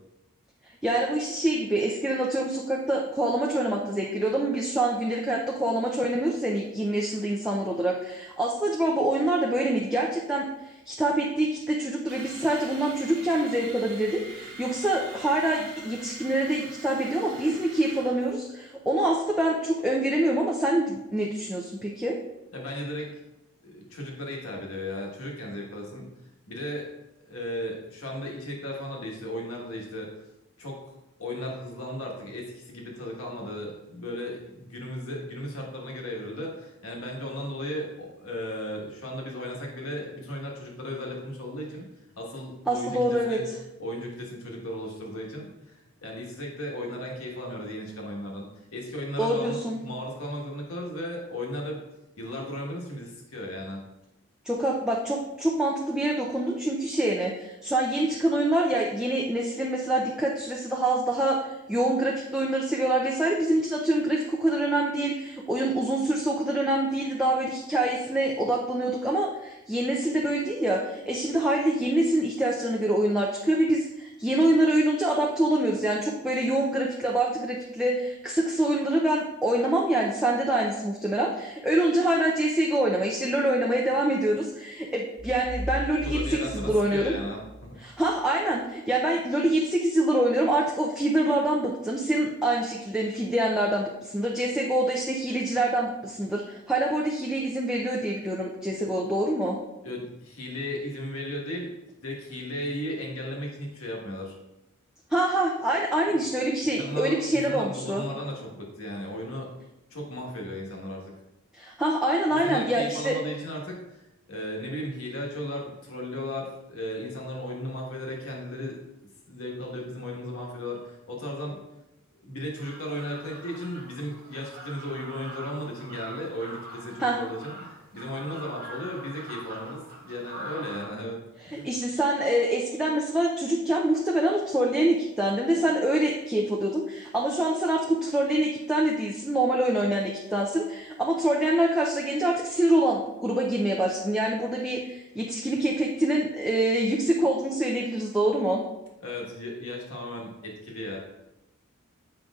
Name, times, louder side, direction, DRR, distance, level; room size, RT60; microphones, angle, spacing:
voice 1, 0.8-10.5 10.9-22.2 42.7-43.5 49.2-49.8 54.4-87.1 87.8-99.6 105.1-108.0 111.5-113.2 127.0-127.2 131.5-148.6, right 1 dB, 5° right, -3 dB, 0.4 m, -25 dB
sound 1, 12.1-18.3, right 2 dB, 60° right, 0.8 m, -44 dB
voice 2, 22.5-23.1 23.6-26.1 26.5-26.9 27.2-30.1 30.6-30.8 31.2-41.9 42.1-43.5 43.8-51.8 52.2-53.8 86.0-87.8 99.8-101.7 102.0-104.3 106.1-106.2 106.6-109.5 109.9-111.1 112.3-114.0 114.3-121.6 122.2-131.2 131.5-131.7 149.0-151.0, left 1 dB, 80° left, -1 dB, 1.3 m, -35 dB
sound 2, 85.2-88.0, equal, 20° right, 1.1 m, -36 dB
sound 3, 122.5-130.9, right 1 dB, 45° right, 1.1 m, -42 dB
7.7 x 5.2 x 2.3 m, 0.95 s
head